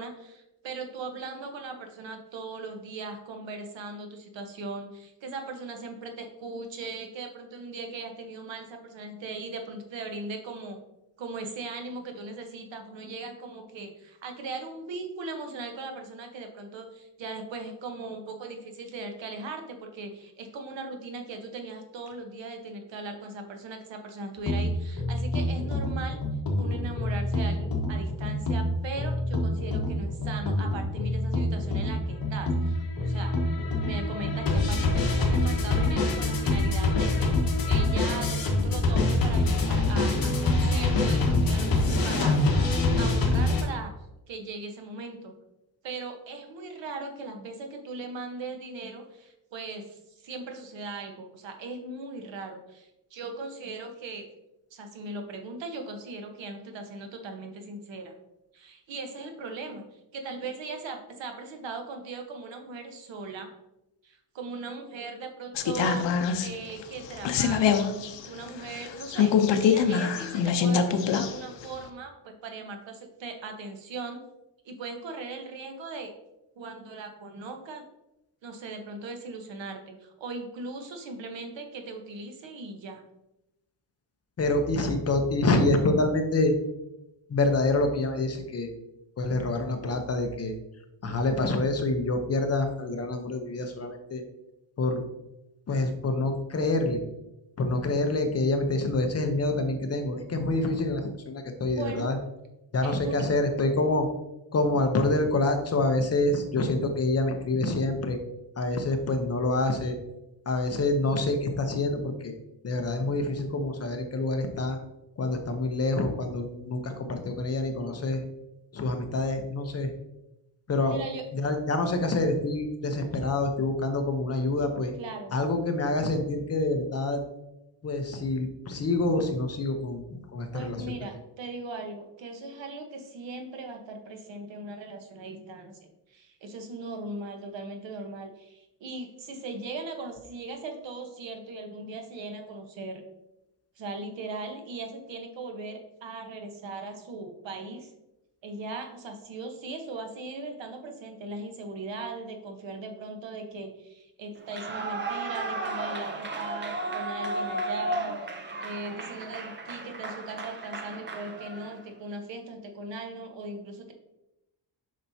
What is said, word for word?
pero tú hablando con la persona todos los días, conversando tu situación, que esa persona siempre te escuche, que de pronto en un día que hayas tenido mal, esa persona esté ahí, de pronto te brinde como, como ese ánimo que tú necesitas, uno llega como que a crear un vínculo emocional con la persona que de pronto ya después es como un poco difícil tener que alejarte, porque es como una rutina que ya tú tenías todos los días de tener que hablar con esa persona, que esa persona estuviera ahí. Así que es normal uno enamorarse de alguien a distancia, pero yo considero que no es sano. Aparte, mira esa situación en la que estás. O sea, me comentas que aparte de estar encantado con la finalidad de que ella de pronto lo tome para llegar a para, para ahorrar para que llegue ese momento. Pero es muy raro que las veces que tú le mandes dinero, pues siempre suceda algo. O sea, es muy raro. Yo considero que, o sea, si me lo preguntas, yo considero que ella no te está siendo totalmente sincera. Y ese es el problema, que tal vez ella se ha, se ha presentado contigo como una mujer sola, como una mujer de pronto... Les guitarres, eh, la seva veu, una mujer, no sé, han compartit amb, amb la gent del poble. De alguna forma, pues para llamar tu atención, y pueden correr el riesgo de cuando la conozcas, no sé, de pronto desilusionarte, o incluso simplemente que te utilice y ya. Pero, ¿y si, to- y si es totalmente verdadero lo que ella me dice, que pues le robaron la plata, de que, ajá, le pasó eso y yo pierda al gran amor de mi vida solamente por, pues, por no creerle, por no creerle que ella me está diciendo, ese es el miedo también que tengo? Es que es muy difícil en la situación en la que estoy, de Bueno, verdad, ya no es sé qué muy... hacer, estoy como, como al borde del colapso. A veces yo siento que ella me escribe siempre, a veces pues no lo hace, a veces no sé qué está haciendo, porque de verdad es muy difícil como saber en qué lugar está cuando está muy lejos, cuando nunca has compartido con ella ni conoces sus amistades, no sé, pero Mira, yo, ya, ya no sé qué hacer, estoy desesperado, estoy buscando como una ayuda, pues claro. algo que me haga sentir que de verdad, pues si sigo o si no sigo con, con esta Pues relación que mira, tengo. te digo algo, que eso es algo que siempre va a estar presente en una relación a distancia. Eso es normal, totalmente normal. Y si se llegan a conocer, si llega a ser todo cierto y algún día se llegan a conocer, o sea, literal, y ella se tiene que volver a regresar a su país, ella, o sea, sí o sí, eso va a seguir estando presente, las inseguridades, de confiar de pronto de que eh, te está diciendo mentiras, de que en realidad tú estás con alguien allá, eh, diciéndote aquí que está en su casa descansando y puede que no, esté con una fiesta, esté con algo, o incluso te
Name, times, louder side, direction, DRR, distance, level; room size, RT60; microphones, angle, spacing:
voice 1, 0.0-10.8 11.2-26.2 26.6-33.3 33.8-37.3 37.6-42.4 42.9-43.9 44.3-45.3 45.8-54.3 54.7-58.1 58.5-63.5 64.0-66.1 66.4-67.9 68.3-74.2 74.6-76.1 76.6-77.8 78.4-83.0 84.8-84.9 101.7-102.1 102.8-103.2 120.9-121.3 125.0-125.4 130.5-143.0 143.8-147.9 148.4-158.2 158.6-163.9, right 3 dB, 75° right, 5 dB, 1.2 m, -39 dB
sound 1, 24.5-43.6, left 2 dB, 50° left, 1.5 m, -25 dB
sound 2, 65.6-71.4 71.6-71.7, left 7 dB, 70° left, 0.7 m, -24 dB
voice 2, 84.4-86.5 87.3-88.7 89.2-90.5 91.0-94.2 94.8-95.0 95.7-97.0 97.6-102.2 102.7-104.1 104.5-108.2 108.6-110.0 110.5-112.3 112.6-114.8 115.2-118.2 118.7-119.9 120.7-121.0 121.3-124.9 125.3-127.2 127.8-131.0, left 2 dB, 35° left, 5 dB, 0.8 m, -27 dB
Clapping / Cheering / Applause, 154.4-161.8, right 2 dB, 25° right, 0.5 m, -34 dB
7.5 x 5.7 x 2.7 m, 0.91 s
wide cardioid pair, 150°, 45 cm